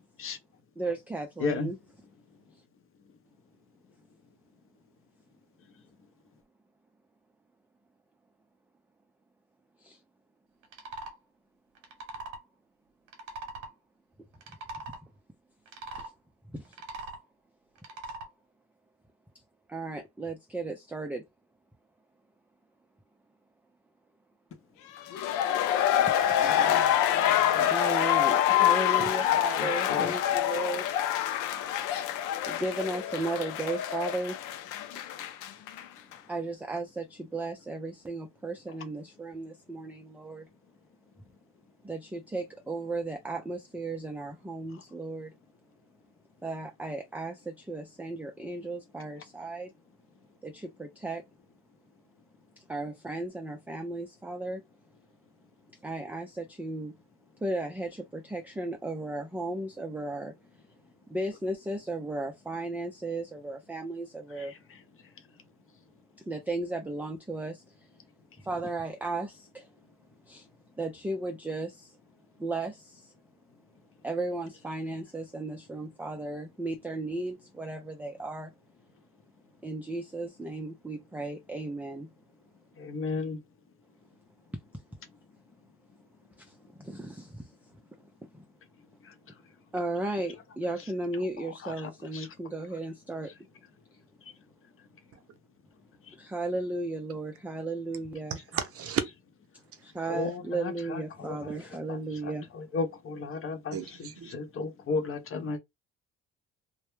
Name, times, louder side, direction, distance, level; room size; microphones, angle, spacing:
voice 1, 0.8-1.8 9.8-10.0 15.9-16.1 16.5-16.8 19.7-21.2 25.9-26.3 27.7-30.9 32.5-34.4 36.3-40.5 41.8-45.3 46.4-49.7 50.4-51.2 52.6-54.6 55.8-56.9 57.4-60.3 61.1-64.5 66.3-67.9 68.4-69.7 70.3-70.5 70.8-72.0 72.4-73.1 74.0-78.5 79.6-82.1 86.4-87.7 88.3-88.4 89.7-93.3 96.1-98.4 99.8-102.5, right 2 dB, 5° right, 0.4 m, -35 dB
sound 1, 10.6-11.1 11.8-12.4 13.1-13.7 14.3-15.0 15.7-16.1 16.6-17.2 17.8-18.3, right 3 dB, 85° right, 0.8 m, -41 dB
sound 2, 25.0-35.8 36.1-36.2, left 11 dB, 80° left, 0.6 m, -26 dB
voice 2, 26.3-27.8 29.6-30.1 64.4-64.5 82.8-83.4 89.1-89.2 91.6-92.3 96.1-96.2 100.1-101.6 101.9-102.0 102.2-105.6, left 4 dB, 45° left, 0.7 m, -35 dB
voice 3, 98.3-99.0 103.7-104.3, right 8 dB, 50° right, 0.6 m, -33 dB
2.2 x 2.0 x 3.0 m
supercardioid pair, 85°, 31 cm